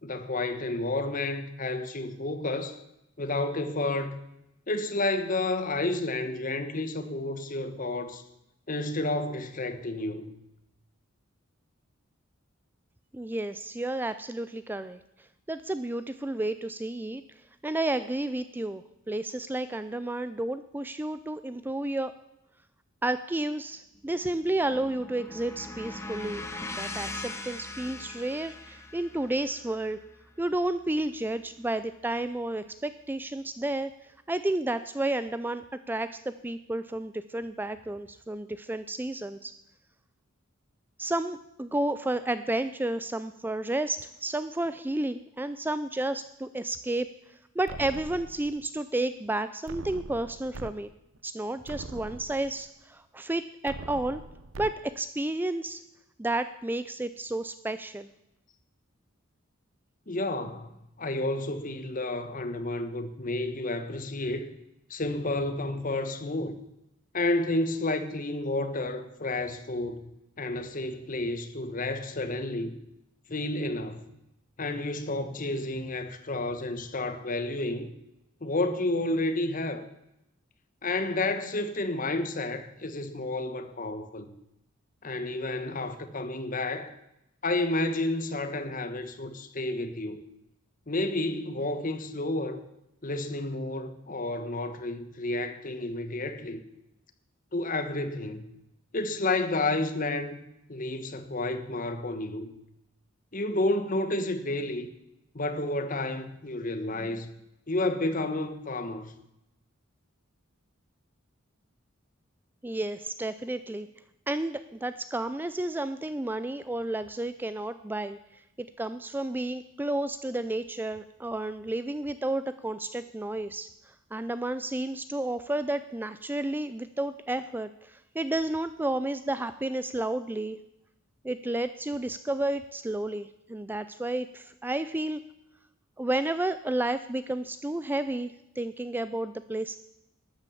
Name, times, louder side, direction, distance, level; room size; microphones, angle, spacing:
voice 1, 0.0-2.8 3.2-4.2 4.7-8.2 8.7-10.4 60.1-60.7 61.0-64.6 64.9-66.6 67.1-70.1 70.4-72.8 73.3-74.0 74.6-77.9 78.4-79.9 80.8-84.3 85.0-87.0 87.4-90.2 90.9-92.6 93.0-96.6 97.5-98.4 98.9-100.4 100.7-102.5 103.3-104.9 105.3-107.3 107.7-109.1, left 2 dB, 40° left, 1.2 m, -31 dB
voice 2, 13.1-15.0 15.5-17.2 17.6-22.1 23.0-26.4 26.7-30.0 30.4-33.9 34.3-39.5 41.0-47.1 47.6-50.9 51.2-54.2 54.6-55.8 56.2-58.1 112.6-113.9 114.3-118.2 118.8-123.7 124.1-130.6 131.2-135.2 136.0-139.8, right 1 dB, 10° right, 0.4 m, -31 dB
sound 1, 23.9-32.2, left 2 dB, 15° left, 1.0 m, -42 dB
sound 2, 47.7-48.7 49.7-50.7 51.1-51.2 51.6-52.7 53.7-54.7, right 3 dB, 85° right, 0.7 m, -42 dB
13.0 x 9.0 x 7.0 m
head